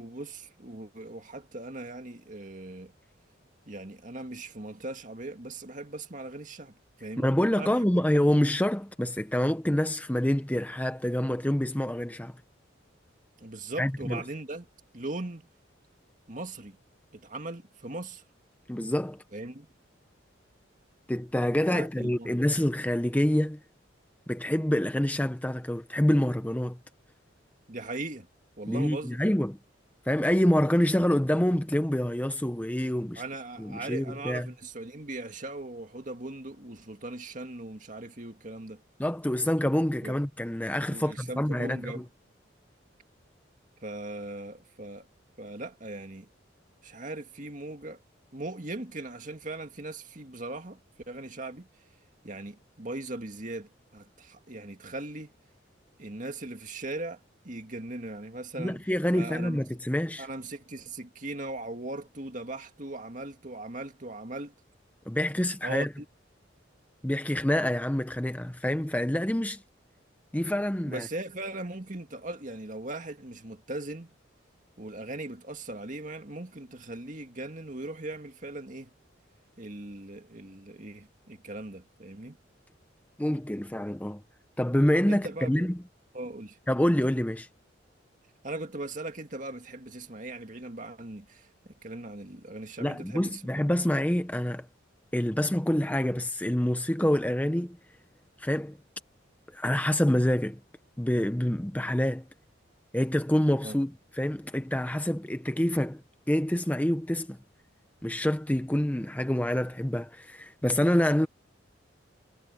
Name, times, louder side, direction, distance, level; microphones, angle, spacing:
voice 1, 0.0-2.9 3.7-7.3 7.6-7.9 13.4-14.7 14.9-15.5 16.3-16.8 17.1-18.2 19.3-19.7 21.7-22.3 27.7-28.3 28.6-29.2 33.2-38.8 40.0-40.2 40.9-42.1 43.8-45.1 45.4-46.3 46.8-48.0 48.3-50.8 51.1-51.7 52.2-55.3 56.0-58.8 59.1-59.6 60.2-64.5 65.6-66.1 70.9-74.1 74.8-78.9 79.6-82.4 85.1-85.7 86.1-86.6 88.4-93.6 103.6-103.8, right 2 dB, 40° right, 2.2 m, -39 dB
voice 2, 7.2-12.3 13.8-14.2 18.7-19.2 21.1-23.6 24.3-26.8 28.7-29.6 30.1-33.2 33.6-34.5 39.0-41.8 58.6-60.3 65.1-65.9 67.0-69.6 70.3-71.1 83.2-84.2 84.6-85.8 86.7-87.5 92.8-94.7 95.1-97.8 98.4-98.8 99.5-100.6 101.0-102.2 102.9-103.9 104.2-106.0 106.3-107.4 108.0-111.3, left 1 dB, 10° left, 0.7 m, -26 dB
head